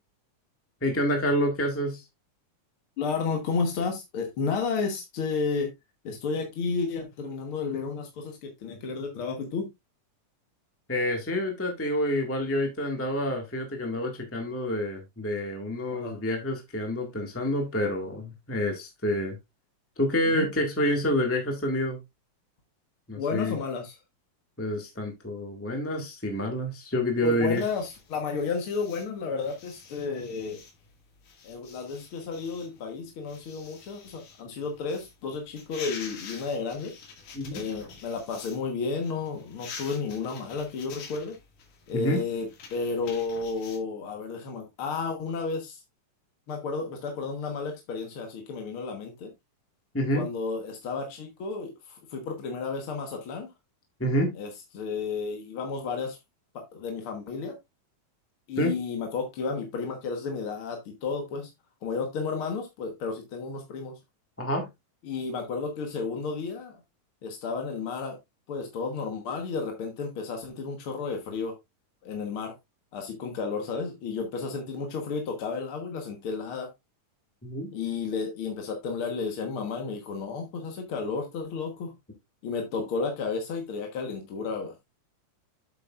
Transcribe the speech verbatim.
Hey, ¿qué onda, Carlos? ¿Qué haces? Hola Arnold, ¿cómo estás? Eh, nada, este, estoy aquí terminando de leer unas cosas que tenía que leer de trabajo. ¿Y tú? Eh, sí, ahorita te digo, igual yo ahorita andaba, fíjate que andaba checando de, de unos Ajá. viajes que ando pensando, pero, este, ¿tú qué, Ujú. qué experiencias de viaje has tenido? ¿Buenas o Así, malas? pues, tanto buenas y malas, yo, yo Pues diría. buenas, la mayoría han sido buenas, la verdad, este, eh, las veces que he salido del país, que no han sido muchas, han sido tres, dos de chico y, y una de grande. Ujú. Eh, me la pasé muy bien, no, no tuve ninguna mala que yo recuerde. Ujú. Eh, pero, a ver, déjame. Ah, una vez me acuerdo, me estoy acordando de una mala experiencia así que me vino a la mente. Ujú. Cuando estaba chico, fu- fui por primera vez a Mazatlán. Ujú. Este, íbamos varias pa- de mi familia Sí. y me acuerdo que iba mi prima que era de mi edad y todo, pues. Como yo no tengo hermanos, pues, pero sí tengo unos primos. Ajá. Y me acuerdo que el segundo día estaba en el mar, pues todo normal, y de repente empecé a sentir un chorro de frío en el mar, así con calor, ¿sabes? Y yo empecé a sentir mucho frío y tocaba el agua y la sentí helada. Ujú. Y, le, y empecé a temblar y le decía a mi mamá y me dijo, no, pues hace calor, estás loco. Y me tocó la cabeza y traía calentura, güey.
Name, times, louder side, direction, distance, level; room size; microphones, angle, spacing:
voice 1, 0.8-2.0 10.9-19.3 20.0-22.0 23.1-23.5 24.6-27.6 37.3-37.6 41.9-42.2 49.9-50.2 54.0-54.3 58.6-58.7 64.4-64.7 77.4-77.7, left 1 dB, 10° left, 0.7 m, -28 dB
voice 2, 3.0-5.7 6.0-9.7 15.9-16.2 20.3-20.5 23.2-24.0 27.2-30.6 31.4-36.9 37.5-41.4 41.9-45.8 46.5-49.3 50.1-53.5 54.4-56.2 56.5-57.6 58.5-61.5 61.8-64.0 65.0-66.8 67.2-68.2 68.5-71.6 72.0-72.6 72.9-76.7 77.7-81.9 82.4-84.7, left 4 dB, 55° left, 1.8 m, -32 dB
sound 1, 27.4-38.6 38.9-43.8, left 5 dB, 85° left, 3.7 m, -47 dB
8.3 x 7.8 x 2.4 m
omnidirectional pair, 3.7 m